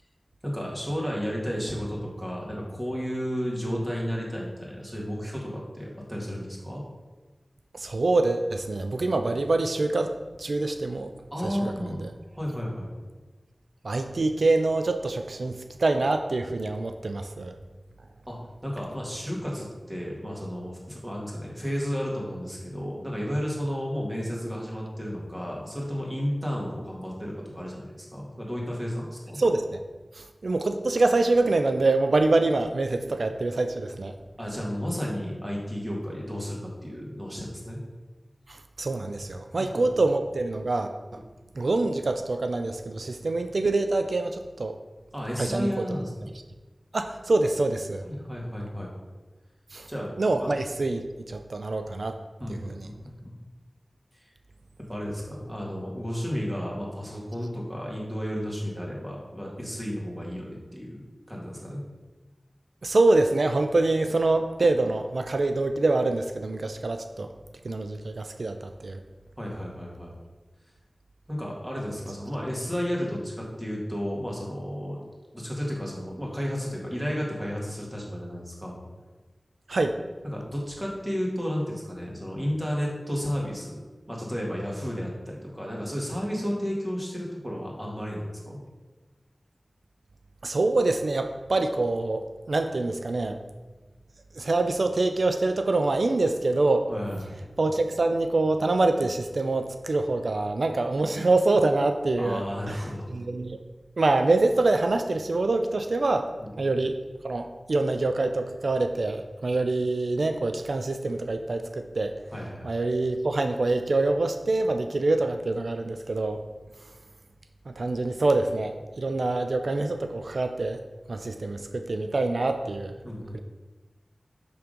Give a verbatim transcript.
なんか将来やりたい仕事とか、なんかこういう状態になりたいみたいな、そういう目標とかってあったりするんですか？そうですね。僕今バリバリ就活中でしても最終学年で ああー、はいはいはい。アイティー 系のちょっと職種に就きたいなっていうふうには思ってます。あ、なんか、まあ、就活って、まあ、その、ふまあ、なんですかね、フェーズがあると思うんですけど、なんか、いわゆるその、もう面接が始まってるのか、それともインターンを頑張ってるのかとかあるじゃないですか。どういったフェーズなんですか？そうですね。でも今年が最終学年なんで、もうバリバリ今面接とかやってる最中ですね。あ、じゃあ、もうまさに アイティー 業界でどうするかっていうのをしてるんですね。そうなんですよ。まあ行こうと思っているのが、ご存知かちょっとわかんないんですけど、システムインテグレーター系のちょっとあ、会社に行こうと エスアイアール 思ってますね。あ、そうです、そうです。はいはいはい。じゃの、まあ、あ、エスイー にちょっとなろうかなっうんうんうんうん。ていうふうに。やっぱあれですか、あの、ご趣味が、まあ、パソコンとかインドア寄りの趣味であれば、まあ、エスイー の方がいいよねっていう感じなんですかね。そうですね。本当にその程度の、まあ、軽い動機ではあるんですけど、昔からちょっとテクノロジー系が好きだったっていう。はいはいはいはい。なんかあれですか、そのまあ エスアイアール どっちかっていうと、まあその、どっちかというとその、まあ、開発というか、依頼があって開発する立場じゃないですか。はい。なんかどっちかっていうと、なんていうんですかね、そのインターネットサービス、まあ、例えば Yahoo であったりとか、なんかそういうサービスを提供してるところはあんまりなんですか？そうですね。やっぱりこう、なんていうんですかね。サービスを提供しているところもまあいいんですけど、やっええ、ぱお客さんにこう頼まれてるシステムを作る方がなんか面白そうだなっていう。ああ、なるほど。まあ面接とかで話してる志望動機としては、まあよりこのいろんな業界と関われて、まあ、よりねこう基幹システムとかいっぱい作って、はいはい。まあ、より後輩にこう影響を及ぼして、まあ、できるとかっていうのがあるんですけど、まあ、単純にそうですね。いろんな業界の人とこう関わって、まあ、システム作ってみたいなっていううんうん。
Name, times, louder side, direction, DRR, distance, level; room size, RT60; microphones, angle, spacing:
voice 1, 0.4-6.8 11.3-12.0 12.3-12.9 18.3-18.4 18.6-29.4 34.4-37.8 39.5-39.7 41.1-41.2 45.1-46.3 48.0-48.9 49.9-50.1 50.4-50.6 52.4-53.3 54.1-54.3 54.9-61.8 69.4-70.1 71.3-75.0 75.3-78.8 80.2-83.8 84.1-88.6 96.9-97.4 102.2-103.1 106.4-106.5 112.3-112.7 123.0-123.4, equal, 15° right, -3 dB, 1.9 m, -32 dB
voice 2, 7.7-10.1 10.4-11.1 11.4-11.7 13.8-17.5 29.4-29.8 30.2-34.1 38.5-40.9 41.6-44.7 45.4-45.7 46.9-48.0 49.7-49.9 50.2-51.0 51.3-52.2 52.5-52.9 62.8-67.3 67.6-69.0 79.7-80.0 90.4-93.4 94.4-96.9 97.6-102.8 103.1-103.6 104.0-106.3 106.6-107.0 107.2-112.1 112.6-116.4 117.7-120.8 121.1-123.0 123.3-123.4, right 2 dB, 80° right, 7 dB, 0.3 m, -25 dB
5.9 x 3.4 x 5.1 m, 1.2 s
wide cardioid pair, 40°, 0 cm